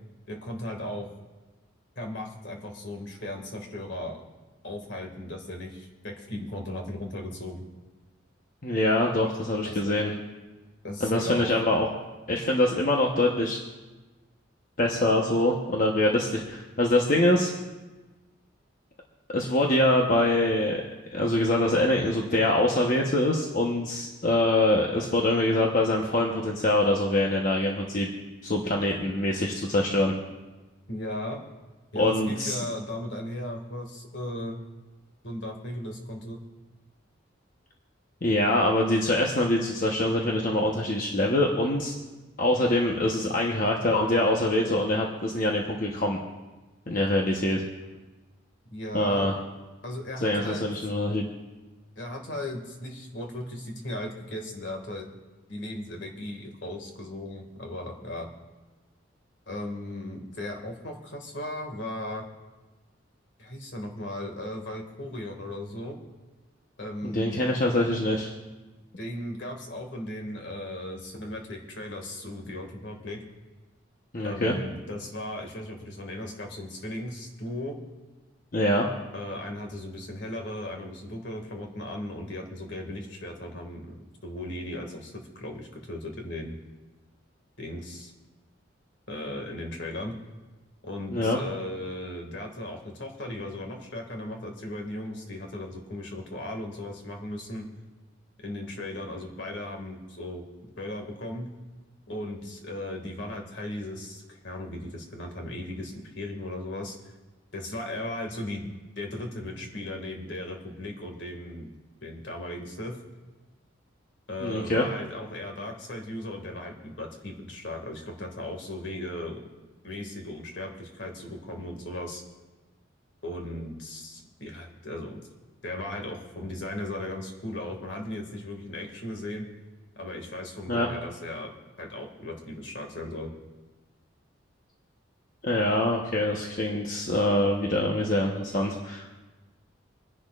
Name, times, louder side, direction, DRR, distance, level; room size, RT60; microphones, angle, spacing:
voice 1, 0.3-1.1 2.0-4.2 4.6-7.6 9.6-9.9 10.8-11.5 30.9-31.4 31.9-34.6 35.2-36.4 48.7-49.3 49.8-50.7 52.0-55.1 55.5-58.3 59.5-62.2 63.4-66.0 66.8-67.5 69.0-73.2 74.2-77.8 79.1-83.9 84.2-86.6 87.6-88.1 89.1-90.1 90.8-97.7 98.4-100.4 100.8-101.5 102.1-107.0 107.5-108.7 109.0-111.7 112.0-113.0 114.3-119.4 119.8-122.2 123.2-125.2 125.6-129.5 130.0-131.5 131.8-133.3, left 1 dB, 65° left, 2 dB, 2.1 m, -37 dB
voice 2, 8.6-10.1 11.0-11.9 12.3-13.6 14.8-17.5 19.3-20.8 21.1-28.1 28.4-30.1 32.0-32.6 38.2-42.0 42.4-46.2 46.9-47.6 48.9-49.3 50.2-51.3 67.0-68.3 74.1-74.5 78.5-78.9 91.1-91.4 114.4-114.8 130.7-130.9 135.4-139.1, left 1 dB, 45° left, -1 dB, 1.1 m, -24 dB
27.0 x 10.5 x 2.5 m, 1.2 s
head